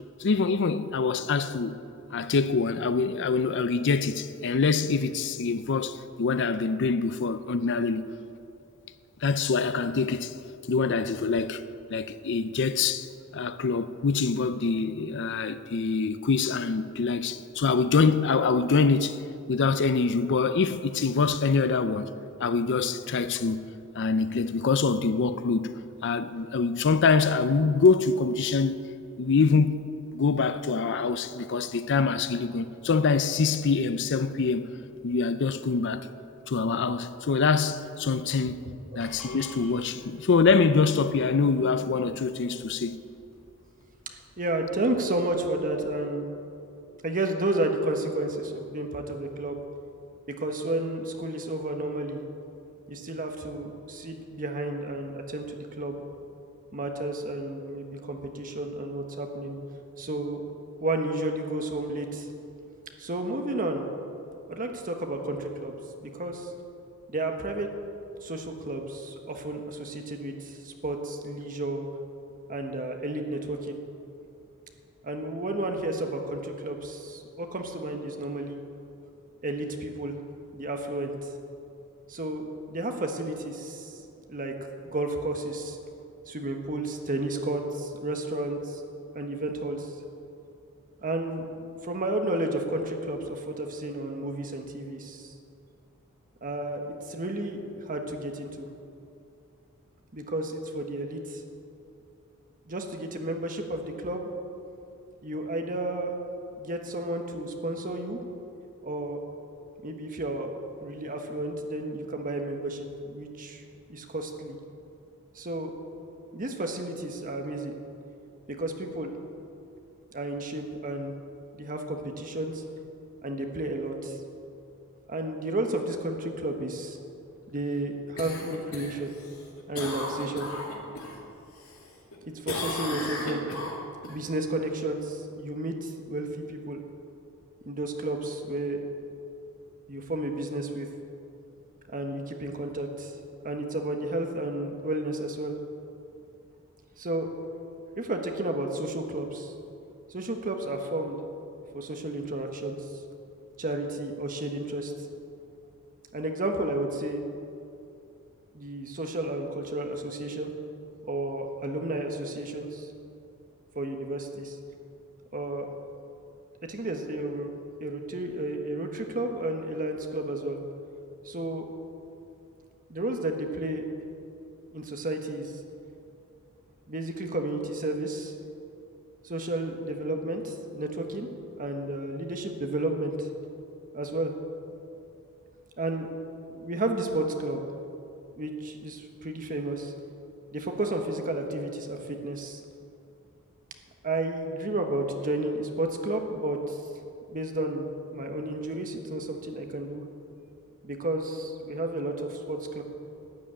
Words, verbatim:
So even even I was asked to uh, take one, I will I will I'll reject it unless if it involves the one that I've been doing before ordinarily. That's why I can take it. The one that is for like like a jet uh, club, which involve the uh, the quiz and the likes. So I will join. I, I will join it without any issue. But if it involves any other one, I will just try to uh, neglect because of the workload. Uh, I will, sometimes I will go to competition. We even go back to our house because the time has really gone. Sometimes six p m, seven p m. We are just going back to our house. So that's something that used to watch. So let me just stop here. I know you have one or two things to say. Yeah, thanks so much for that. And I guess those are the consequences of being part of the club. Because when school is over, normally you still have to sit behind and attend to the club matters and maybe competition and what's happening. So one usually goes home late. So moving on, I'd like to talk about country clubs because there are private social clubs often associated with sports, leisure, and uh, elite networking. And when one hears about country clubs, what comes to mind is normally elite people, the affluent. So they have facilities like golf courses, swimming pools, tennis courts, restaurants, and event halls. And from my own knowledge of country clubs, of what I've seen on movies and T Vs, uh, it's really hard to get into because it's for the elite. Just to get a membership of the club, you either get someone to sponsor you, or maybe if you're really affluent, then you can buy a membership, which is costly. So these facilities are amazing because people are in shape and they have competitions and they play a lot. And the roles of this country club is they have recreation and relaxation. It's for social networking, business connections. You meet wealthy people in those clubs where you form a business with and you keep in contact. And it's about the health and wellness as well. So, if we're talking about social clubs, social clubs are formed for social interactions, charity, or shared interests. An example, I would say, the Social and Cultural Association or alumni associations for universities. Uh, I think there's a, a, Rotary, a, a Rotary Club and a Lions Club as well. So the roles that they play in society is basically community service, social development, networking, and uh, leadership development as well. And we have the sports club, which is pretty famous. They focus on physical activities and fitness. I dream about joining a sports club, but based on my own injuries, it's not something I can do because we have a lot of sports clubs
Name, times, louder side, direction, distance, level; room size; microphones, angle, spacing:
voice 1, 0.2-1.8 2.1-8.0 9.2-10.3 10.7-11.6 11.9-19.2 19.5-22.1 22.4-23.7 23.9-25.7 26.0-28.8 29.2-29.8 30.1-34.7 35.0-36.1 36.5-38.6 39.0-43.0, left 4 dB, 55° left, 0.5 m, -25 dB
voice 2, 38.7-39.0 44.4-46.3 47.0-49.6 50.4-52.2 52.9-56.0 56.7-59.6 60.0-60.4 60.8-62.3 63.0-63.8 64.5-65.7 66.1-66.5 67.1-67.7 68.2-71.9 72.5-73.8 75.0-78.6 79.4-80.1 80.5-81.1 82.1-84.0 84.3-84.5 84.8-85.8 86.3-88.8 89.1-89.9 91.0-95.3 96.4-98.7 100.1-101.4 102.7-104.3 105.2-106.1 106.6-108.2 108.8-109.2 109.8-110.5 110.8-113.6 113.9-114.6 115.3-115.7 116.3-117.7 118.6-119.1 120.1-121.1 121.5-122.6 123.2-124.2 125.1-127.0 127.5-129.1 129.7-130.5 132.3-133.4 134.1-136.8 137.6-138.8 139.9-140.9 141.9-143.1 143.4-145.6 147.0-147.3 148.0-149.5 150.1-151.2 151.7-152.8 153.6-154.9 156.1-157.2 158.5-160.5 161.1-162.9 163.7-164.6 165.3-165.7 166.7-167.5 167.8-170.6 171.2-171.7 172.9-173.9 174.7-175.5 176.9-178.3 179.2-181.3 181.6-183.3 183.9-184.3 185.8-186.1 186.5-187.6 188.4-189.9 190.5-192.6 194.0-196.8 197.3-197.8 198.1-200.0 200.8-202.8, right 1 dB, 40° right, 1.4 m, -32 dB
sound 1, 38.9-46.0, equal, 5° left, 4.5 m, -51 dB
Cough, 128.2-131.2 131.6-132.2 132.5-134.1 138.6-138.7, left 2 dB, 70° left, 2.5 m, -35 dB
12.5 x 9.6 x 8.8 m
head